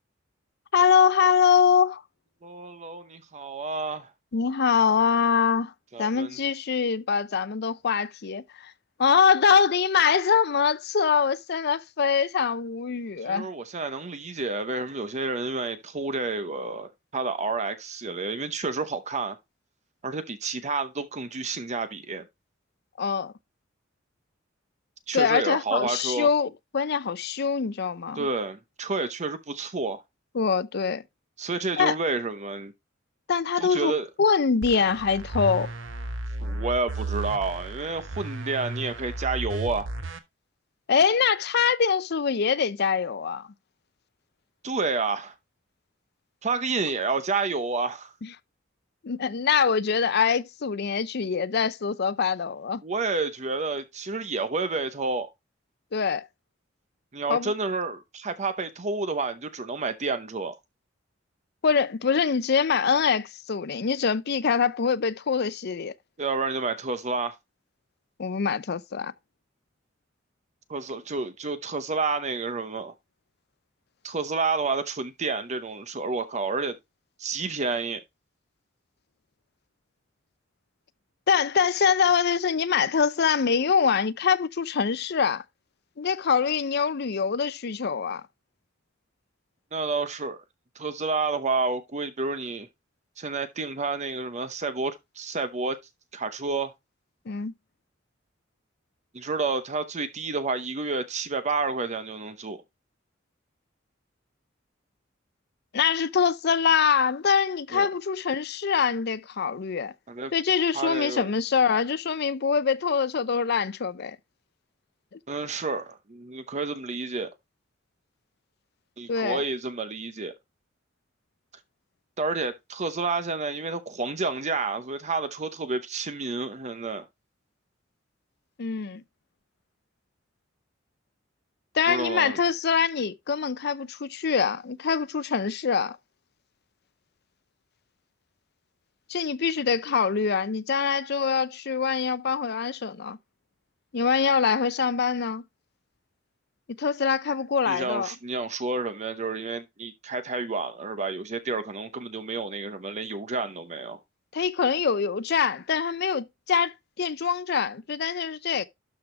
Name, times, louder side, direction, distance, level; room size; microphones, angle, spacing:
voice 1, 0.7-2.0 4.3-5.7 6.0-8.7 9.0-13.5 23.0-23.3 25.1-28.3 30.3-31.0 31.8-31.9 33.3-33.9 34.2-35.7 40.9-43.5 49.0-52.8 55.9-56.3 57.3-57.5 61.6-65.9 68.2-69.1 81.3-85.4 86.0-88.2 97.3-97.5 105.7-109.9 110.3-114.2 119.1-119.4 128.6-129.0 131.7-136.0 139.1-143.2 143.9-145.4 146.8-148.1 154.3-158.6, left 6 dB, 55° left, 0.5 m, -24 dB
voice 2, 2.4-4.1 5.9-6.4 13.2-19.4 20.0-22.2 25.1-26.3 28.2-30.0 31.4-32.7 33.6-34.1 36.4-39.9 44.6-45.3 46.4-48.1 52.8-55.3 57.1-60.6 66.2-67.4 70.7-72.9 74.0-76.8 77.2-78.0 89.7-90.4 90.8-92.7 93.2-95.8 96.1-96.7 99.1-102.6 107.7-107.9 110.1-110.3 110.7-111.3 115.3-117.3 119.0-120.3 122.2-127.0 131.9-132.4 147.7-154.0, right 3 dB, 35° right, 0.8 m, -30 dB
sound 1, 34.6-40.2, right 2 dB, 75° right, 1.1 m, -34 dB
12.0 x 4.9 x 3.3 m
head